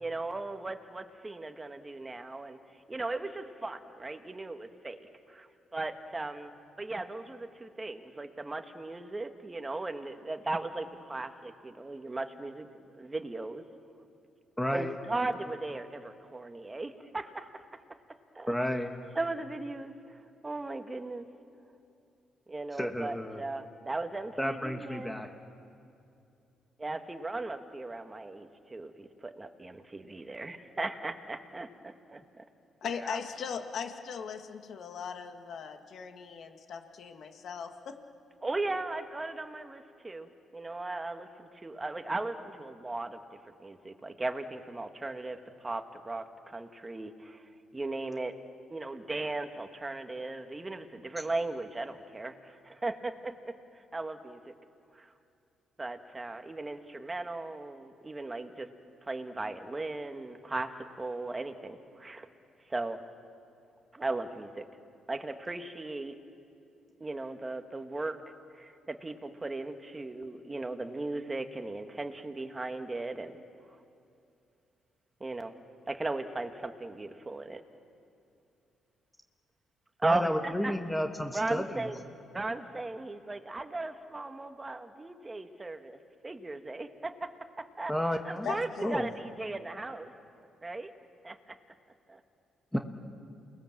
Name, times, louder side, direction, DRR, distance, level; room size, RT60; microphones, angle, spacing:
voice 1, 0.0-2.6 2.9-6.5 6.8-12.7 13.0-13.6 14.7-17.6 18.3-18.5 19.2-21.3 22.5-25.2 26.8-32.4 38.4-43.2 43.5-47.5 47.7-48.3 48.7-54.5 54.9-55.1 55.8-58.7 59.0-62.3 62.7-63.0 63.9-64.7 65.1-66.1 67.0-68.2 68.5-73.3 75.2-75.5 75.9-77.6 80.0-80.7 81.3-82.0 82.3-86.0 86.2-87.3 87.8-87.9 88.3-90.1 90.6-90.9 91.2-91.4 92.1-92.2, right 2 dB, 20° right, 6 dB, 1.8 m, -37 dB
voice 2, 14.6-14.9 18.5-18.9 22.8-23.4 24.4-25.3 33.0-33.2 80.0-81.8 87.9-88.5 88.8-89.1 92.7-92.8, equal, 5° left, 4 dB, 1.6 m, -31 dB
voice 3, 32.8-38.0 88.4-89.0, left 6 dB, 65° left, 6 dB, 2.2 m, -39 dB
29.0 x 20.0 x 7.7 m, 2.6 s
cardioid pair, 90°, 0 cm